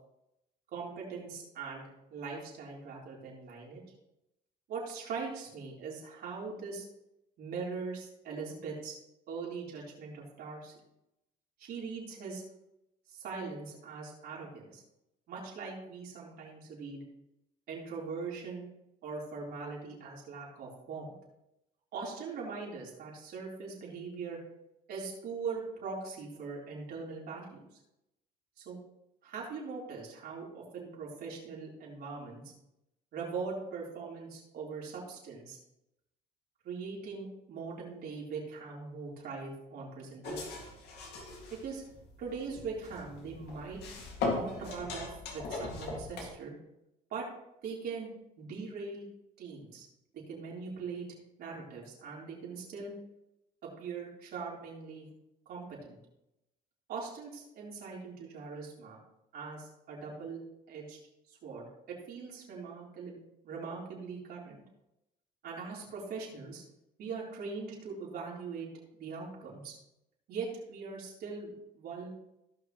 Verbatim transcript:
competence and lifestyle rather than lineage. What strikes me is how this mirrors Elizabeth's early judgment of Darcy. She reads his silence as arrogance, much like we sometimes read introversion or formality as lack of warmth. Austen reminds us that surface behavior is poor proxy for internal values. So, have you noticed how often professional environments reward performance over substance, creating modern day Wickham who thrive on presentation? Because today's Wickham, they might want to run off with some ancestor, but they can derail teams, they can manipulate narratives, and they can still appear charmingly competent. Austen's insight into charisma as a double-edged sword, it feels remarkably, remarkably current. And as professionals, we are trained to evaluate the outcomes, yet we are still vul-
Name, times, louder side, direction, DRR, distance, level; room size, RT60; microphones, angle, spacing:
voice 1, 0.7-3.8 4.7-6.8 7.4-9.0 9.3-10.7 11.6-12.4 13.1-14.8 15.3-17.0 17.7-18.6 19.0-21.1 21.9-24.4 24.9-27.6 28.6-28.8 29.2-32.5 33.1-35.6 36.6-40.5 41.5-41.8 42.2-43.8 44.3-46.5 47.1-47.3 47.6-48.1 48.4-49.1 49.4-49.9 50.1-51.1 51.4-52.9 53.6-55.1 55.5-56.0 56.9-59.0 59.3-60.4 60.7-61.0 61.3-61.7 62.1-64.6 65.4-66.6 67.0-68.7 68.9-69.8 70.3-72.1, right 5 dB, 70° right, -4 dB, 4.1 m, -41 dB
sound 1, 40.2-46.3, left 3 dB, 75° left, 2.3 m, -39 dB
17.0 x 6.0 x 3.2 m, 0.88 s
cardioid pair, 110°, 17 cm